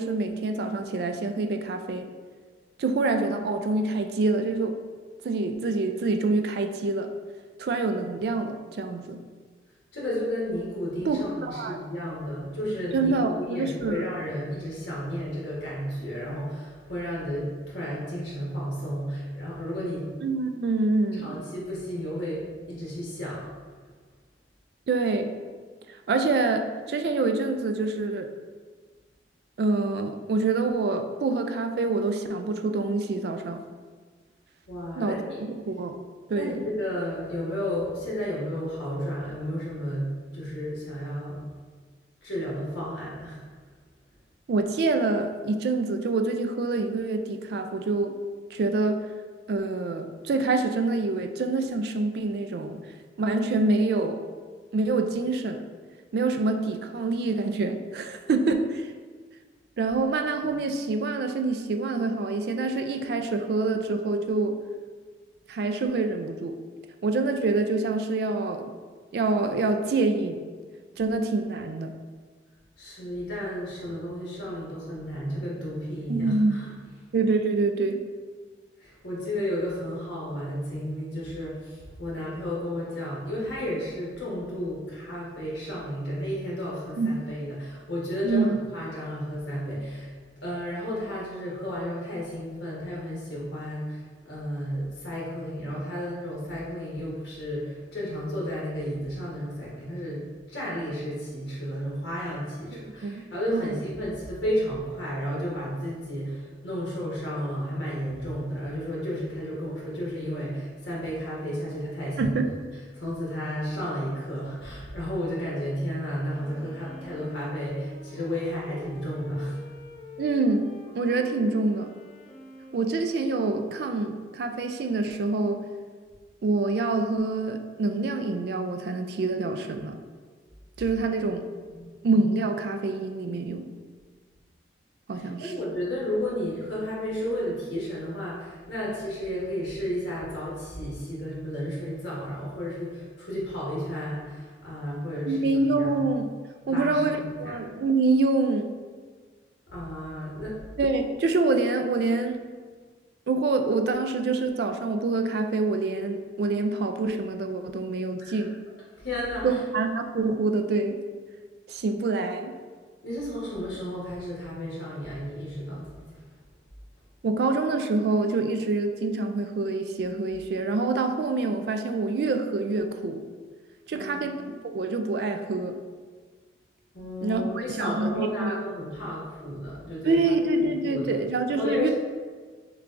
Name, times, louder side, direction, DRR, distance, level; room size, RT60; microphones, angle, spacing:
voice 1, 0.0-2.1 2.8-4.7 5.2-7.1 7.6-9.2 11.0-11.8 12.9-14.1 20.2-21.4 24.9-25.3 26.1-28.3 29.6-33.7 35.0-35.1 35.4-36.6 44.5-48.2 48.5-49.0 49.5-52.8 53.2-54.2 54.7-55.6 56.1-58.9 59.8-64.5 65.5-66.6 67.0-68.8 69.1-70.5 71.0-71.9 76.1-76.7 77.1-78.0 87.0-87.1 88.2-88.6 102.7-103.2 103.5-103.8 112.2-112.5 120.2-120.7 120.9-121.9 122.7-125.7 126.4-130.0 130.8-131.5 132.0-133.8 135.1-135.5 145.3-146.3 146.7-148.7 150.8-152.5 153.3-158.6 159.4-161.0 161.7-162.5 167.2-173.3 173.9-175.8 177.2-177.4 177.7-178.6 180.0-181.9, right 3 dB, 60° right, 7 dB, 0.3 m, -26 dB
voice 2, 9.9-20.2 21.1-23.5 34.7-35.4 36.3-41.4 42.2-43.4 60.4-60.5 72.8-76.7 78.8-90.1 90.4-112.4 112.9-119.6 131.7-131.9 135.1-146.0 146.7-147.5 149.7-150.6 158.2-158.5 159.0-159.6 163.0-166.0 173.9-174.3 176.9-180.3 180.6-181.1 181.5-181.9, equal, 80° left, -5 dB, 1.3 m, -32 dB
Wind instrument woodwind instrument, 116.4-124.0, left 3 dB, 35° left, 1.2 m, -46 dB
6.0 x 2.3 x 2.5 m, 1.5 s
head